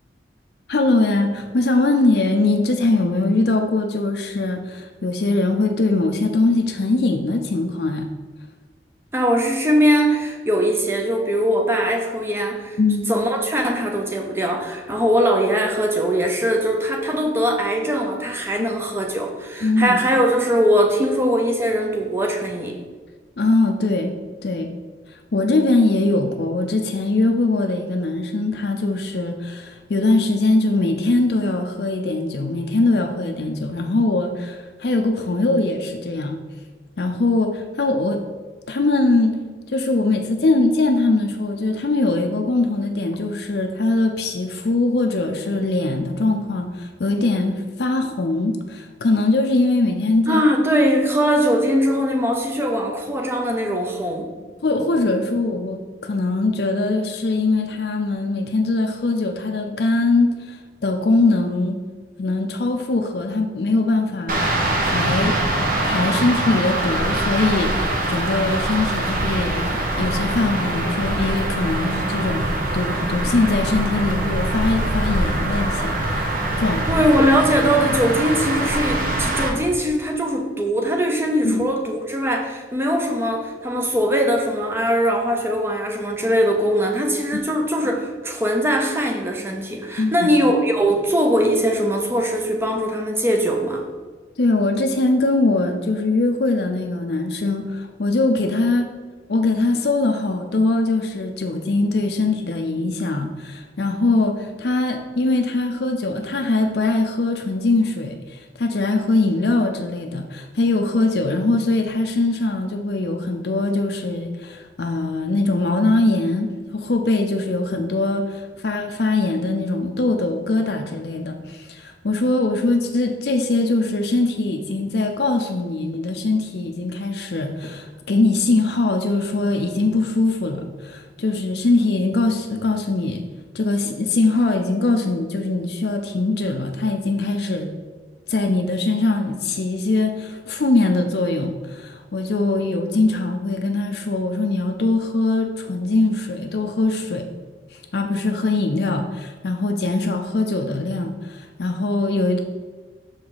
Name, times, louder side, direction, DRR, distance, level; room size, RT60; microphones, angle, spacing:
voice 1, 0.7-8.1 12.8-13.1 19.6-20.0 23.4-24.1 24.4-24.7 25.3-36.4 37.0-38.2 38.7-39.4 39.7-50.4 54.6-60.6 60.8-61.8 62.2-64.4 64.8-65.4 65.8-69.7 70.0-72.5 72.7-76.9 81.4-81.6 90.0-90.1 94.4-98.9 99.3-133.2 133.5-137.7 138.3-147.2 147.9-152.4, left 2 dB, 65° left, 4 dB, 0.5 m, -21 dB
voice 2, 9.1-12.8 13.1-22.7 50.3-54.3 76.9-93.8, equal, 15° right, 2 dB, 0.7 m, -21 dB
sound 1, 64.3-79.5, right 1 dB, 50° right, 1.0 m, -23 dB
6.3 x 4.8 x 4.0 m, 1.4 s
head